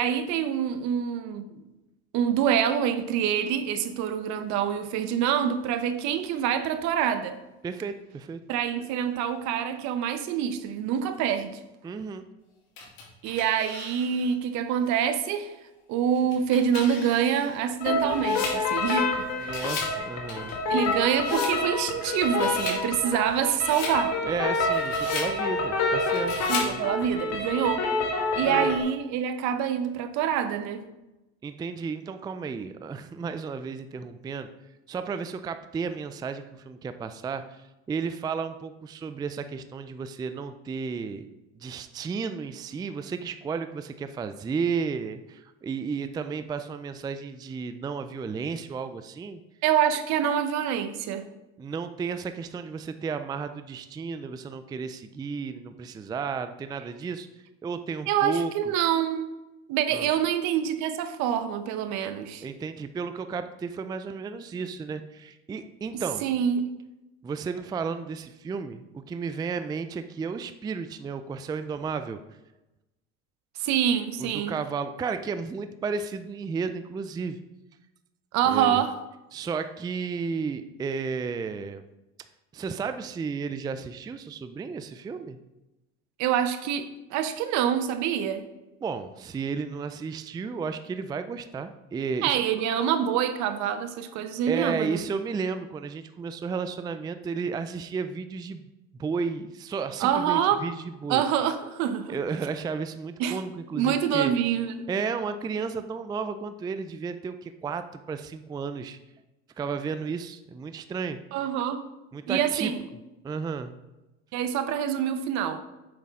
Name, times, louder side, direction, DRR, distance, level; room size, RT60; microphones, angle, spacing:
voice 1, 0.0-1.6 2.1-7.4 8.5-11.6 13.2-15.5 15.9-19.6 20.7-24.1 26.5-27.8 28.4-30.8 49.6-51.2 58.1-59.2 59.7-62.4 65.9-66.7 73.6-74.6 78.3-78.9 86.2-88.4 92.2-95.0 100.0-100.6 101.1-102.2 103.2-103.4 103.7-104.9 111.3-111.8 112.3-112.8 114.3-115.6, right 9 dB, 65° right, 10 dB, 0.9 m, -26 dB
voice 2, 7.6-8.4 11.8-12.2 19.4-20.5 24.2-26.8 28.4-28.8 31.4-34.5 34.9-41.3 41.5-49.4 51.6-57.3 57.6-58.7 59.9-60.1 62.4-66.2 67.2-72.2 74.2-77.4 78.5-78.8 79.3-81.8 82.5-85.4 88.8-92.4 94.5-98.7 99.0-101.2 102.1-104.3 104.9-109.0 109.6-111.2 112.1-112.7 113.2-113.7, right 5 dB, 15° right, 10 dB, 0.3 m, -33 dB
sound 1, 12.8-14.3 14.9-15.0 16.1-19.1 19.4-20.0 20.3-21.6 22.0-22.8 23.3-24.0 24.5-25.3 26.0-26.7, left 4 dB, 75° left, 2.6 m, -37 dB
metal guitar riff cln, 17.8-28.8, left 3 dB, 55° left, 1.7 m, -28 dB
7.7 x 5.6 x 3.6 m, 0.99 s
supercardioid pair, 95°, 31 cm